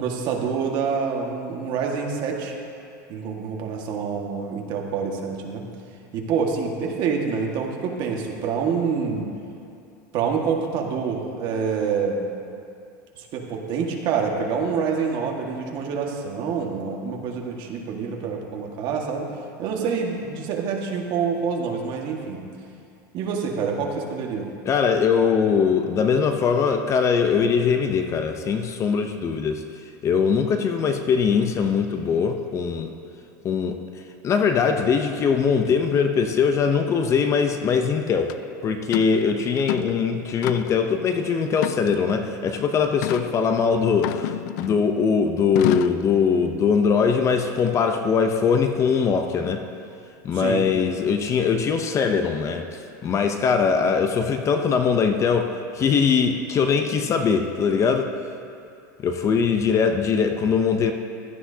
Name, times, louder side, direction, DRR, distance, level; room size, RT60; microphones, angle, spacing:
voice 1, 0.0-2.5 3.1-5.6 6.1-9.3 10.1-12.2 13.2-19.3 19.6-22.4 23.1-24.5 50.3-50.6, right 6 dB, 50° right, 0 dB, 1.7 m, -26 dB
voice 2, 24.6-29.6 30.0-32.9 33.4-33.8 34.2-38.3 38.6-49.6 50.2-58.1 59.0-60.9, left 6 dB, 30° left, 6 dB, 0.7 m, -21 dB
sound 1, 38.3-38.4 38.9-39.2 39.6-40.0 40.4-40.9 41.6-42.2 43.0-43.3 44.0-44.9 45.6-46.1, left 15 dB, 75° left, 0.4 m, -29 dB
16.0 x 12.5 x 2.8 m, 2.5 s
supercardioid pair, 140°, 10 cm